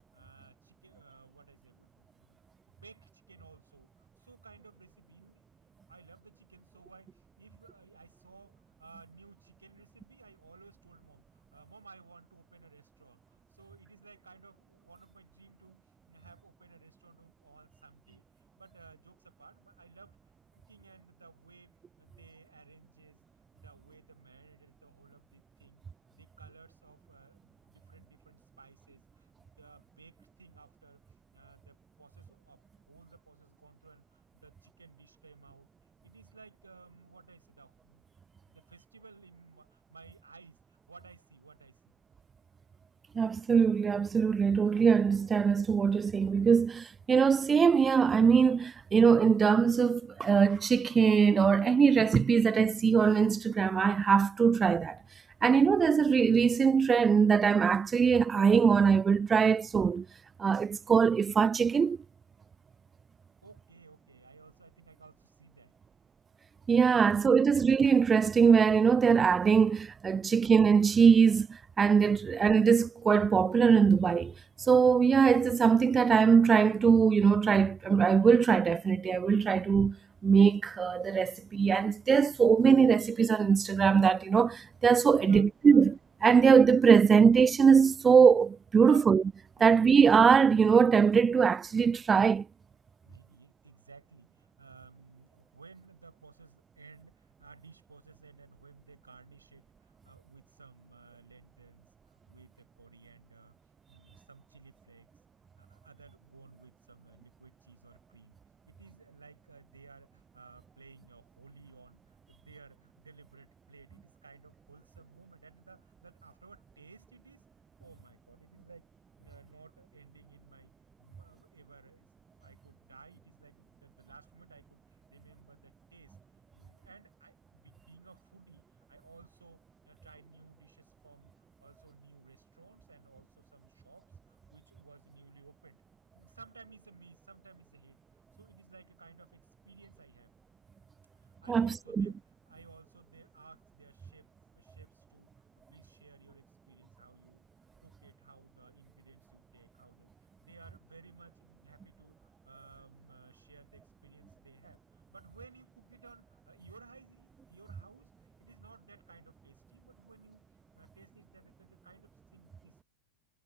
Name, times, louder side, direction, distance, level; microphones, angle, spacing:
voice 1, 0.1-2.4 2.8-3.9 4.2-18.2 18.6-20.2 20.5-21.7 22.0-23.2 23.5-25.8 26.1-29.3 29.6-31.0 31.3-35.7 36.0-38.0 38.5-41.9 60.6-60.8 63.4-65.7 70.1-70.3 85.0-85.8 88.8-89.1 93.0-101.9 102.3-103.6 103.9-105.1 105.6-108.4 108.7-117.5 117.8-118.9 119.2-120.7 121.0-122.1 122.4-124.8 125.1-126.2 126.5-131.3 131.6-134.1 134.5-135.8 136.1-138.0 138.4-140.3 141.2-142.2 142.5-145.3 145.7-147.5 147.8-150.1 150.4-154.8 155.1-158.1 158.4-160.5 160.7-162.8, right 4 dB, 75° right, 7.0 m, -57 dB
voice 2, 43.2-55.0 55.4-60.1 60.4-62.0 66.7-80.0 80.2-85.9 86.2-89.2 89.6-92.5 141.5-142.1, right 6 dB, 20° right, 0.3 m, -22 dB
figure-of-eight pair, 90°, 0 cm